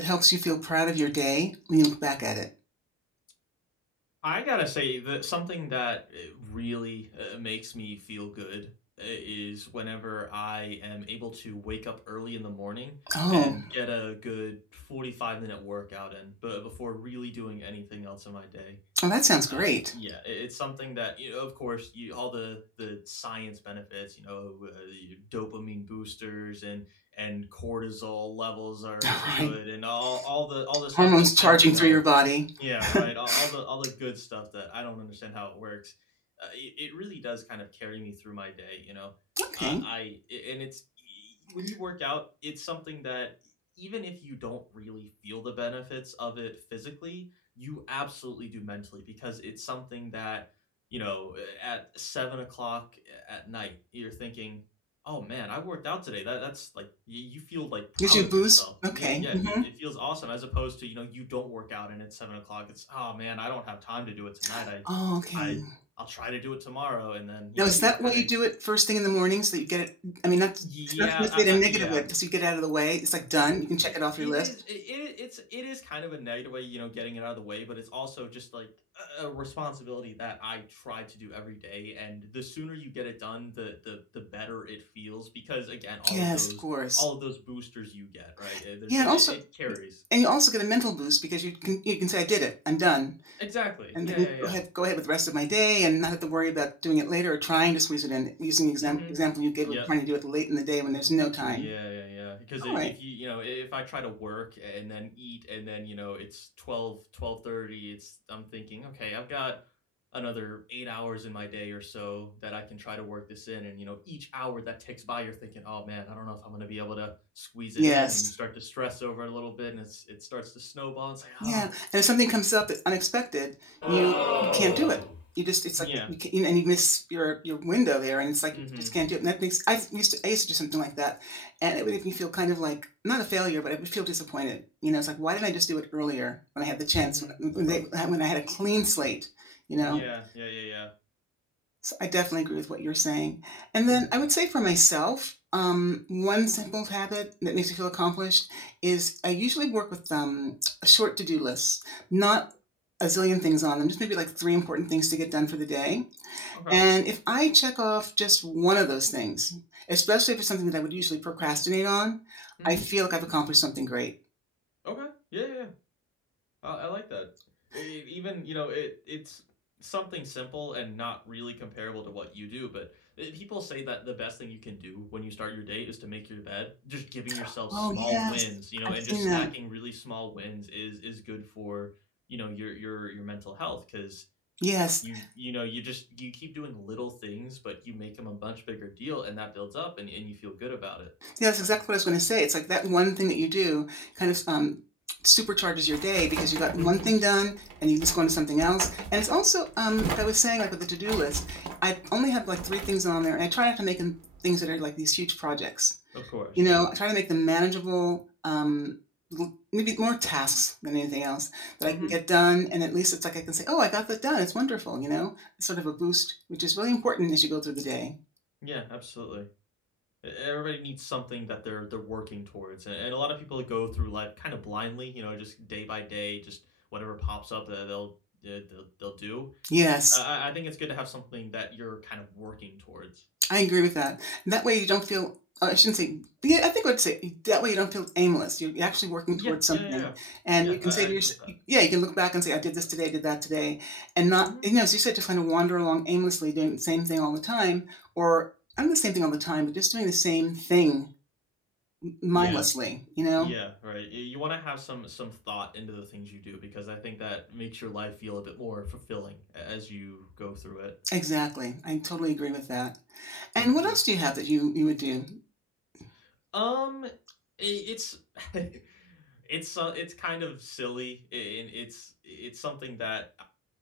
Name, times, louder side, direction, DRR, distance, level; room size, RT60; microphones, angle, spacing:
voice 1, 0.0-2.5 13.1-13.6 19.0-20.0 29.0-29.5 31.0-32.5 32.8-33.5 39.4-39.8 58.0-59.6 64.4-65.7 67.6-70.6 71.0-74.5 86.0-87.0 88.4-88.6 88.9-89.3 90.1-93.4 94.0-101.7 102.6-102.9 117.8-118.2 121.4-124.1 124.4-125.0 125.4-125.9 126.2-128.5 128.8-132.7 133.0-140.0 141.8-152.4 153.0-164.1 167.7-167.8 177.3-178.4 178.9-179.5 184.6-185.2 191.2-194.7 195.2-204.1 204.4-205.9 206.6-208.9 209.3-216.2 216.5-218.1 229.6-230.2 233.5-235.3 235.6-241.3 241.7-248.4 248.8-251.1 252.0-253.5 261.1-265.4, equal, 10° right, 3 dB, 0.4 m, -26 dB
voice 2, 4.2-8.7 9.0-13.0 13.3-18.8 19.5-19.7 19.9-31.1 31.4-32.0 32.6-35.9 36.4-39.1 39.6-43.3 43.8-47.2 47.6-50.4 50.9-54.6 55.0-58.3 58.6-64.8 65.3-65.6 66.0-68.3 70.6-72.0 74.2-78.7 78.9-86.6 87.0-90.0 93.4-94.6 98.8-99.2 99.7-99.9 101.4-109.6 110.1-117.1 117.4-121.7 125.8-126.1 128.5-128.9 137.0-137.3 139.8-140.9 143.9-144.2 156.5-156.8 162.6-162.9 164.8-165.7 166.6-167.3 167.7-169.4 169.8-181.9 182.3-184.2 185.0-191.1 196.8-197.1 206.1-206.9 211.9-212.1 218.6-219.5 220.2-226.6 226.9-228.1 228.4-229.5 230.1-233.2 239.3-240.1 240.6-241.5 244.4-244.7 252.3-252.7 253.4-260.9 263.6-264.0 266.1-266.3 266.5-267.1 267.6-273.4, left 4 dB, 80° left, 5 dB, 0.7 m, -37 dB
sound 1, 123.8-125.2, left 4 dB, 40° left, 0.6 m, -27 dB
sound 2, 195.3-204.6, right 5 dB, 80° right, 0.5 m, -37 dB
2.7 x 2.1 x 2.3 m, 0.29 s
cardioid pair, 90°, 30 cm